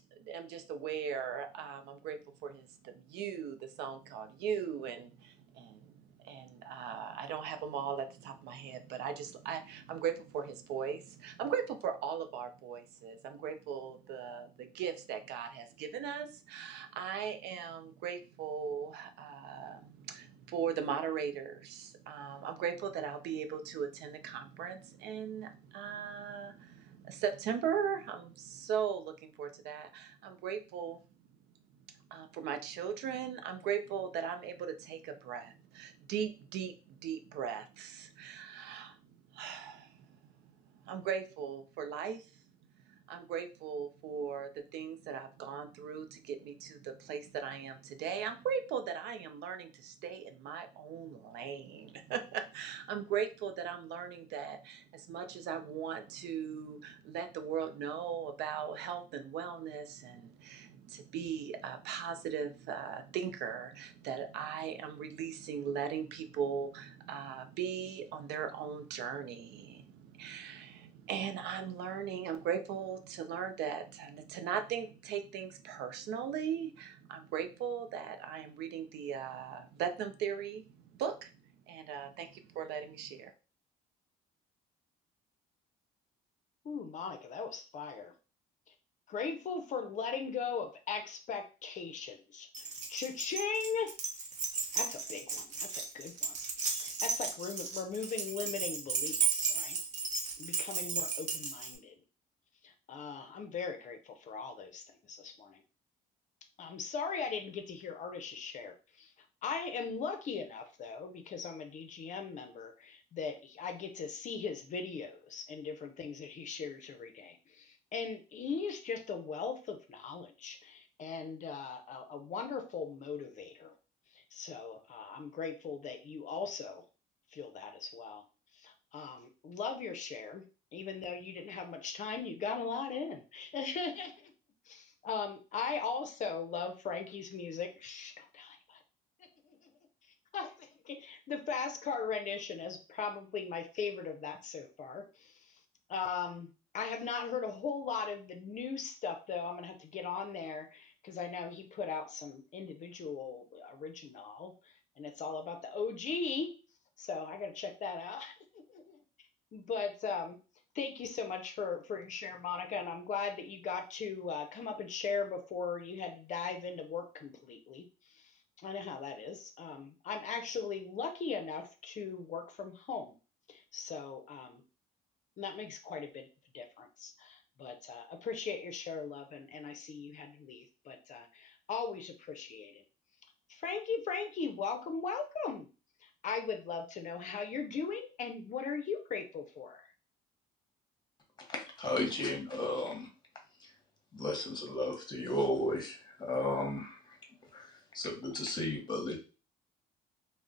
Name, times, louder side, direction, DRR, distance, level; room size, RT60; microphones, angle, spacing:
voice 1, 0.1-31.0 32.1-39.0 39.3-40.1 40.4-40.5 40.8-42.4 42.9-80.6 80.9-81.3 81.7-83.3, right 8 dB, 80° right, 9 dB, 0.5 m, -39 dB
voice 2, 86.6-88.1 89.1-93.9 94.7-96.4 96.8-99.8 100.4-101.9 102.6-105.6 106.6-109.1 109.4-123.7 124.1-126.8 127.3-128.2 128.6-130.4 130.7-134.3 134.7-138.8 139.6-139.7 140.3-145.3 145.9-146.5 146.7-156.5 157.0-159.0 159.5-160.4 160.7-167.9 168.1-168.2 168.6-173.1 173.5-174.6 175.4-176.3 176.5-182.8 183.5-185.7 186.0-189.9, left 5 dB, 45° left, 7 dB, 0.5 m, -39 dB
Keys jangling, 92.5-101.8, right 5 dB, 45° right, 0.7 m, -35 dB
voice 3, 191.4-193.1 193.6-193.7 194.1-197.2 197.5-199.2, left 1 dB, 25° left, 3 dB, 1.0 m, -35 dB
2.3 x 2.1 x 3.7 m, 0.33 s
cardioid pair, 110°, 17 cm